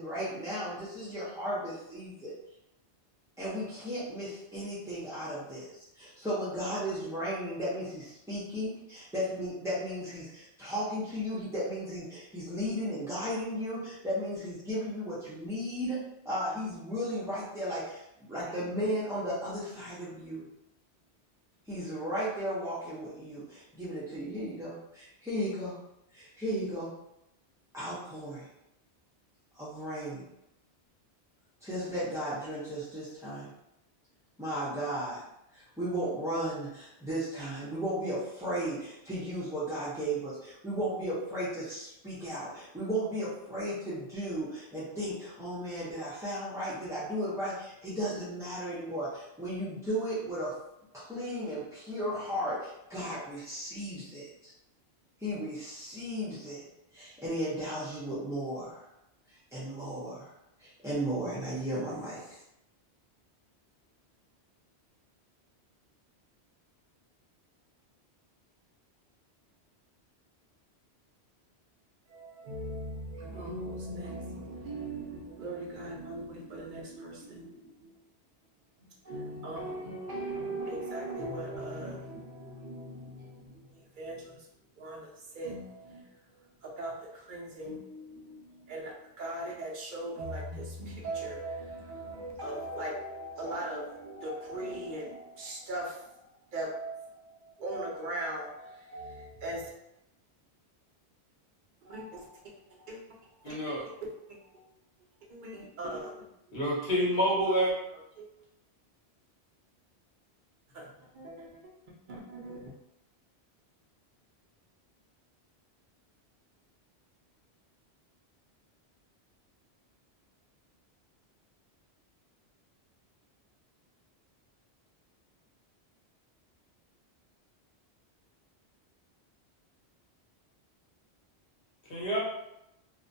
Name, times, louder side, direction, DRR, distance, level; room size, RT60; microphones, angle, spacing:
voice 1, 0.0-2.3 3.4-16.0 16.2-20.4 21.7-25.8 26.1-26.9 27.7-28.5 29.5-30.2 31.6-33.5 34.4-35.2 35.5-50.5 50.9-54.5 55.2-56.7 56.9-58.9 59.3-60.3 60.6-62.4, equal, 5° right, -11 dB, 0.4 m, -35 dB
voice 2, 72.1-78.0 79.0-84.5 84.8-99.7 101.8-102.3 102.7-103.0 103.4-104.6 105.3-106.2 107.9-108.3 110.7-111.6 112.1-112.7, right 1 dB, 60° right, -1 dB, 0.6 m, -40 dB
voice 3, 103.4-103.8 106.5-107.7 131.9-132.2, equal, 60° left, -5 dB, 1.1 m, -27 dB
2.4 x 2.1 x 2.5 m, 0.83 s
omnidirectional pair, 1.1 m